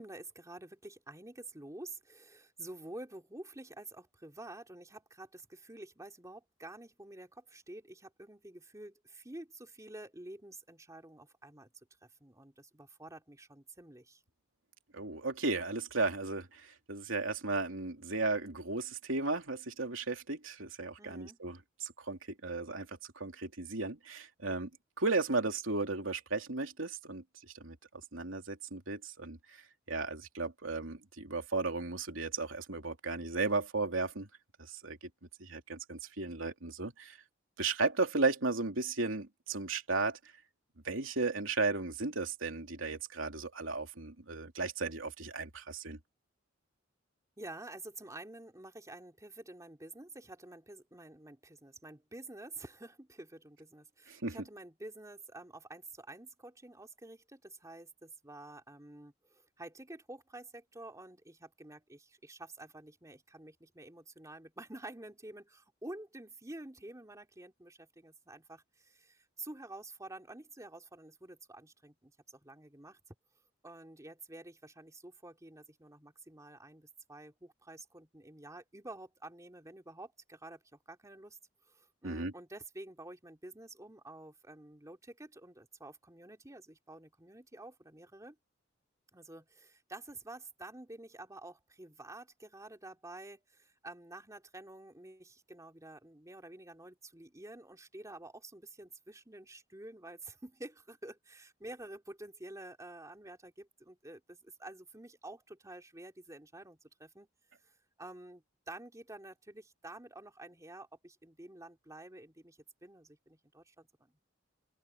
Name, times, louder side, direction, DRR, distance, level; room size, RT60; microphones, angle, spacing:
voice 1, 0.0-11.7 12.0-14.2 21.0-21.4 47.4-73.1 73.6-81.4 81.7-88.4 89.1-107.3 107.6-114.2, right 2 dB, 15° right, 3.1 m, -50 dB
voice 2, 14.9-22.9 23.1-24.7 25.0-27.8 28.1-29.6 29.9-34.3 34.6-35.0 35.4-37.2 37.6-40.2 40.8-46.0 54.1-54.4 82.0-82.3, right 3 dB, 85° right, 3.0 m, -35 dB
open air
head